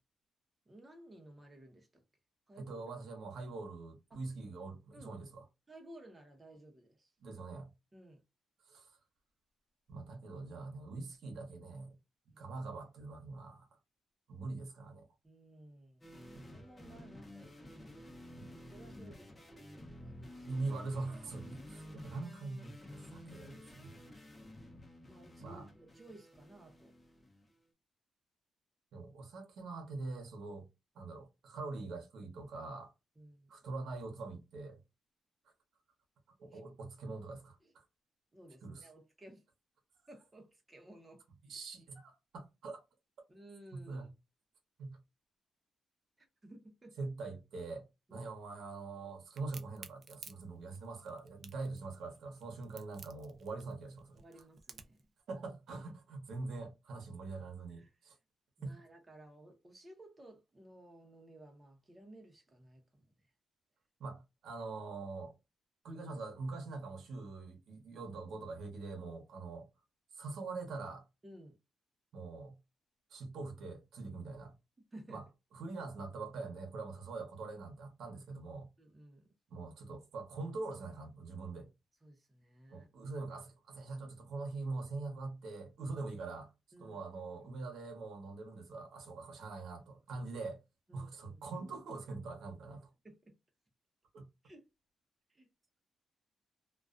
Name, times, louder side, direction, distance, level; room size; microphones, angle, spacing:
voice 1, 0.7-2.0 2.5-2.8 4.1-4.2 4.9-5.2 5.7-7.1 7.9-8.2 12.3-12.4 15.2-16.1 16.3-17.6 17.9-20.7 21.8-22.1 25.0-26.9 33.2-33.5 36.4-36.7 37.6-37.7 38.3-39.4 40.1-41.2 43.3-44.1 46.2-47.0 48.1-48.3 54.1-55.0 57.7-57.9 58.6-63.0 71.2-71.6 74.9-75.2 78.8-79.3 82.0-82.9 86.7-87.0 90.9-91.4 93.0-93.3 94.4-94.7 95.3-95.5, right 1 dB, 20° right, 0.7 m, -56 dB
voice 2, 2.6-5.4 7.2-7.7 8.7-8.9 9.9-11.9 12.4-13.8 14.3-15.1 16.3-16.4 18.3-18.5 20.0-20.1 20.4-24.1 25.4-25.7 28.9-30.7 30.9-32.9 33.5-34.8 36.4-37.8 38.6-38.9 41.5-42.8 43.7-44.1 44.8-45.0 47.0-47.8 48.1-54.2 55.3-58.1 58.6-58.7 64.0-65.3 65.8-69.7 70.1-71.0 72.1-72.6 73.1-74.5 75.1-75.2 75.5-78.7 79.5-81.7 82.7-86.5 86.8-90.6 90.9-92.9 94.1-94.3, right 3 dB, 80° right, 0.9 m, -43 dB
sound 1, 16.0-27.5, left 1 dB, 15° left, 0.7 m, -52 dB
Crack, 49.4-55.1, right 6 dB, 55° right, 0.4 m, -53 dB
2.3 x 2.2 x 2.4 m
cardioid pair, 115°, 0 cm